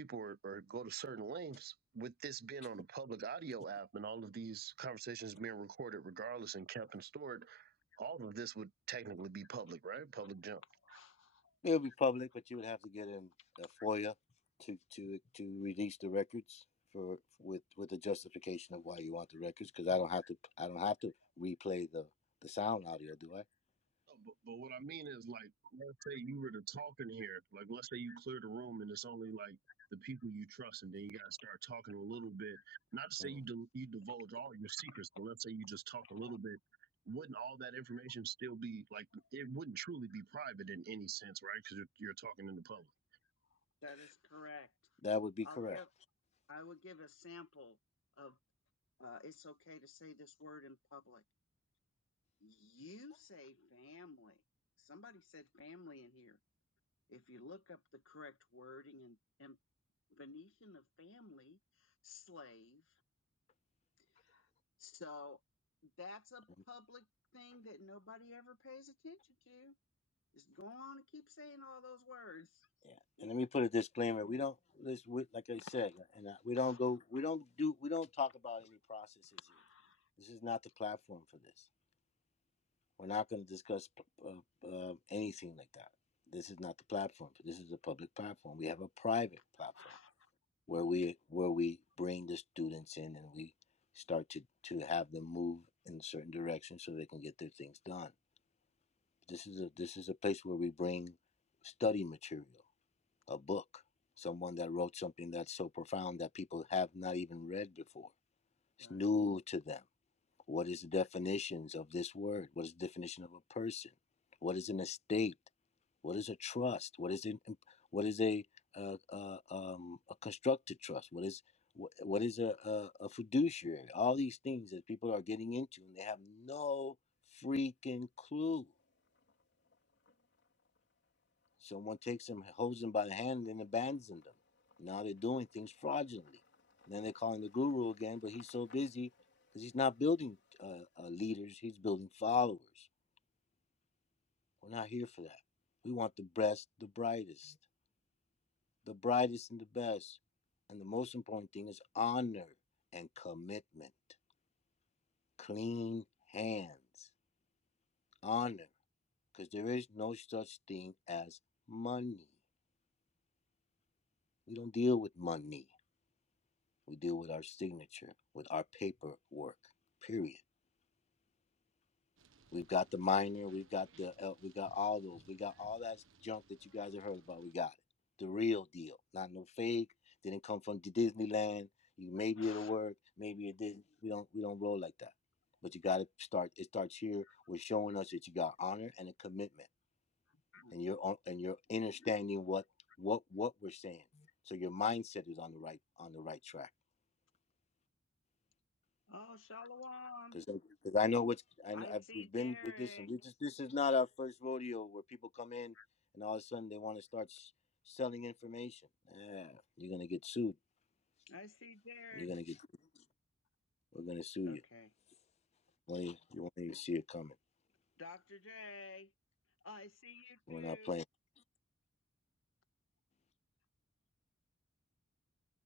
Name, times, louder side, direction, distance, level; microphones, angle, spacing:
voice 1, 0.0-7.7 8.0-10.6 24.1-29.6 29.9-36.6 37.1-42.9, right 6 dB, 50° right, 0.5 m, -45 dB
voice 2, 10.9-11.6 13.6-13.9 23.0-23.1 26.0-26.1 28.1-28.2 31.3-31.4 32.6-32.7 34.7-35.0 36.0-36.4 37.9-38.0 43.5-44.7 45.4-45.9 46.5-47.8 48.2-48.4 49.0-51.2 52.4-54.4 54.8-56.4 57.1-59.6 60.1-62.8 64.2-64.5 64.8-65.4 65.8-67.1 67.3-69.8 70.3-72.7 73.2-73.3 74.2-74.6 75.6-75.8 76.6-76.9 77.1-77.2 79.3-80.1 89.7-90.3 90.7-91.0 108.8-109.1 182.4-182.8 187.3-187.4 190.5-190.8 199.1-200.4 201.7-203.1 205.7-205.9 211.3-212.3 214.5-214.9 218.0-219.1 219.6-221.0, left 4 dB, 80° left, 1.9 m, -53 dB
voice 3, 11.6-13.3 13.6-14.1 14.6-16.6 16.9-22.1 22.4-23.4 33.2-33.3 45.0-45.8 72.9-73.0 73.2-75.9 76.2-79.1 80.2-81.2 83.0-83.9 84.2-85.9 86.3-89.7 90.7-93.5 94.0-98.1 99.3-101.1 101.6-102.4 103.3-103.6 104.2-108.1 108.9-109.8 110.5-113.9 114.4-115.3 116.0-117.6 117.9-118.5 118.7-121.4 121.8-126.9 127.3-128.7 131.6-134.2 134.8-136.4 136.9-139.1 139.5-142.9 144.6-145.4 145.8-147.5 148.9-150.2 150.7-152.5 152.9-153.9 155.4-156.0 156.3-157.1 158.2-158.7 159.3-161.4 161.7-162.2 164.5-165.6 166.9-169.5 170.0-170.4 172.5-177.7 178.2-179.9 180.2-181.7 182.0-185.1 185.6-189.7 190.7-192.6 193.0-194.0 194.5-196.7 200.3-200.6 200.8-205.0 205.4-205.7 206.2-207.5 207.9-208.8 209.1-210.5 212.2-212.6 213.9-214.6 215.9-217.3 220.5-221.0, left 4 dB, 35° left, 0.4 m, -38 dB
sound 1, 127.1-127.8 128.2-141.7, left 4 dB, 60° left, 4.6 m, -70 dB
sound 2, 172.2-177.5, right 4 dB, 85° right, 1.4 m, -66 dB
head